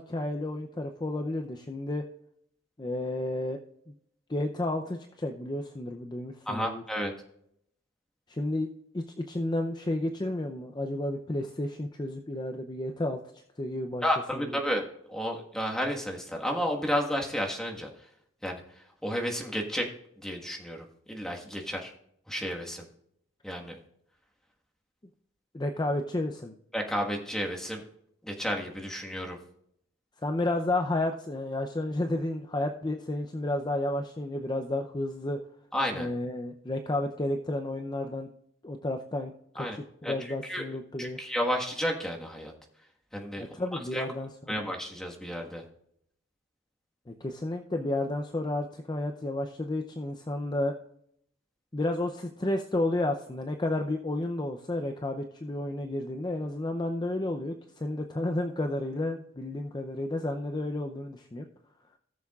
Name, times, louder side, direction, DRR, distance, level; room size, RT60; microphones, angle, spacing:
voice 1, 0.0-2.0 2.8-3.6 3.9-4.0 4.3-6.8 8.3-8.7 8.9-13.2 13.6-14.1 14.3-14.6 25.5-26.5 30.2-35.4 35.9-38.3 38.6-41.2 43.4-44.6 47.1-50.7 51.7-61.5, left 1 dB, 20° left, 5 dB, 0.6 m, -31 dB
voice 2, 6.5-7.1 14.0-17.9 18.4-18.6 19.0-19.9 20.2-21.9 22.3-22.9 23.4-23.8 26.7-27.8 28.2-29.4 35.7-36.1 39.6-39.8 40.0-40.1 40.4-40.7 41.0-42.5 43.1-43.4 43.9-44.0 44.5-45.6, equal, 5° left, 0 dB, 1.5 m, -31 dB
18.0 x 7.1 x 2.4 m, 0.72 s
head